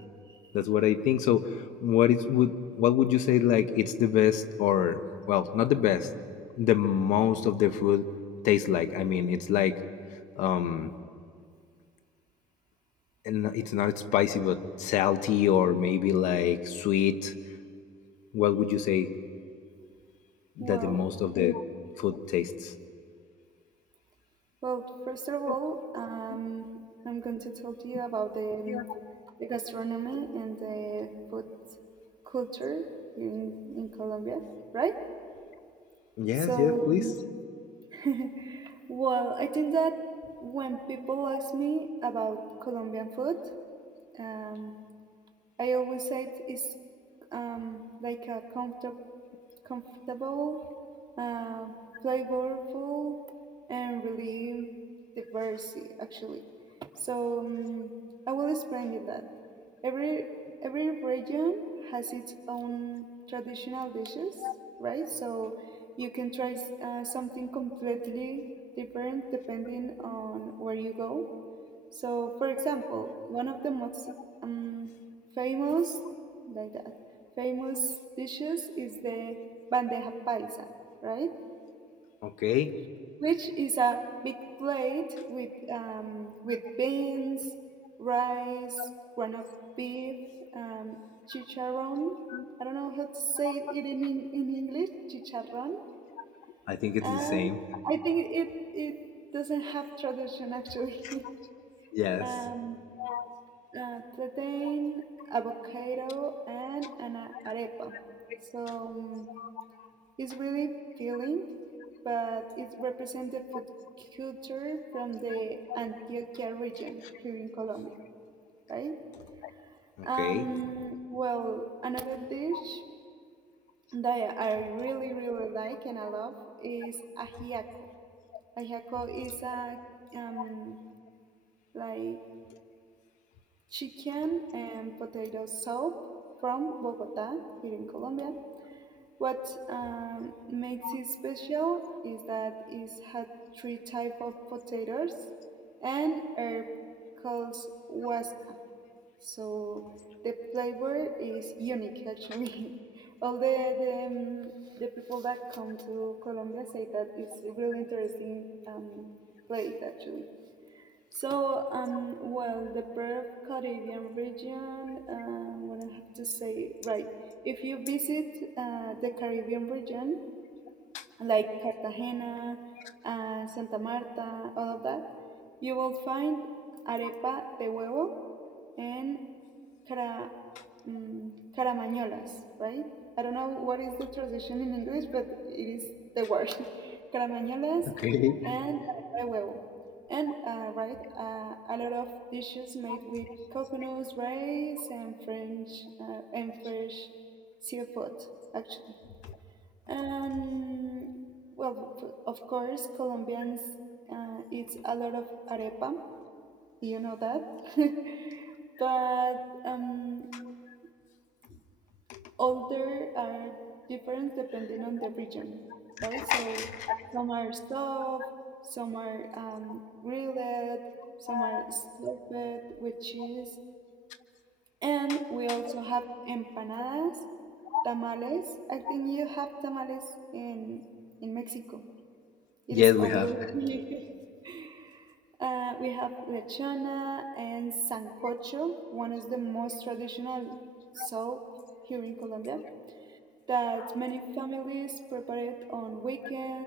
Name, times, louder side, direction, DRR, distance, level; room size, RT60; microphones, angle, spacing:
voice 1, 0.5-5.0 5.3-6.1 6.6-8.1 8.4-9.8 10.4-10.9 13.2-17.3 18.3-19.1 20.6-21.6 22.0-22.7 25.5-25.6 28.7-28.8 36.2-37.0 64.4-64.5 82.2-82.7 88.8-88.9 92.3-92.4 93.4-93.5 96.7-97.6 101.9-102.3 103.0-103.3 109.4-109.5 120.0-120.4 122.5-122.6 126.0-126.2 130.3-130.5 140.8-140.9 170.9-171.0 188.0-188.4 192.9-193.0 212.1-212.2 216.0-217.0 221.3-221.6 227.7-227.8 232.7-233.3 241.0-241.1, left 10 dB, 90° left, 10 dB, 1.0 m, -26 dB
voice 2, 20.6-21.0 21.4-21.5 24.6-26.7 27.0-28.8 29.4-31.5 32.3-32.9 33.2-34.5 34.7-35.0 36.5-37.1 37.9-40.0 40.4-43.4 44.1-44.7 45.6-46.7 47.3-49.0 49.7-50.6 51.2-51.7 52.0-53.2 53.7-54.7 55.2-56.4 57.0-57.9 58.3-59.2 59.8-60.3 60.6-64.4 64.8-65.5 66.0-68.4 68.8-71.3 72.0-73.9 74.4-74.9 75.4-76.0 76.5-76.8 77.4-79.4 79.7-80.7 81.0-81.3 83.2-87.5 88.0-88.8 89.2-89.5 89.8-90.2 90.5-91.0 91.3-92.2 92.6-95.8 97.0-97.5 97.8-99.0 99.3-101.3 102.2-102.8 103.7-108.0 108.5-109.3 110.2-111.5 112.0-113.6 114.0-117.9 118.7-119.0 120.0-122.8 123.9-127.7 128.6-129.8 130.1-130.8 131.7-132.2 133.7-135.9 136.4-138.4 139.2-143.3 143.5-145.1 145.8-146.7 147.2-148.6 149.2-149.8 150.2-152.7 153.0-159.1 159.5-160.3 161.2-167.1 167.4-170.2 171.2-172.6 173.0-175.1 175.6-176.5 176.9-178.1 178.8-179.2 179.9-180.3 180.8-182.3 182.6-182.9 183.2-185.8 186.2-187.9 188.4-189.6 190.1-197.1 197.6-198.1 198.5-198.8 199.9-201.1 201.6-203.6 204.1-206.0 206.8-210.3 212.4-213.6 213.9-215.6 216.0-216.6 217.1-218.3 218.7-220.8 221.3-223.5 224.8-227.1 227.8-230.1 230.3-230.8 231.2-231.9 232.7-234.1 234.4-235.1 235.4-240.6 240.9-241.4 241.9-242.6 243.5-246.6, right 5 dB, 35° right, 4 dB, 1.9 m, -34 dB
26.5 x 26.0 x 5.9 m, 2.2 s
cardioid pair, 125°, 13 cm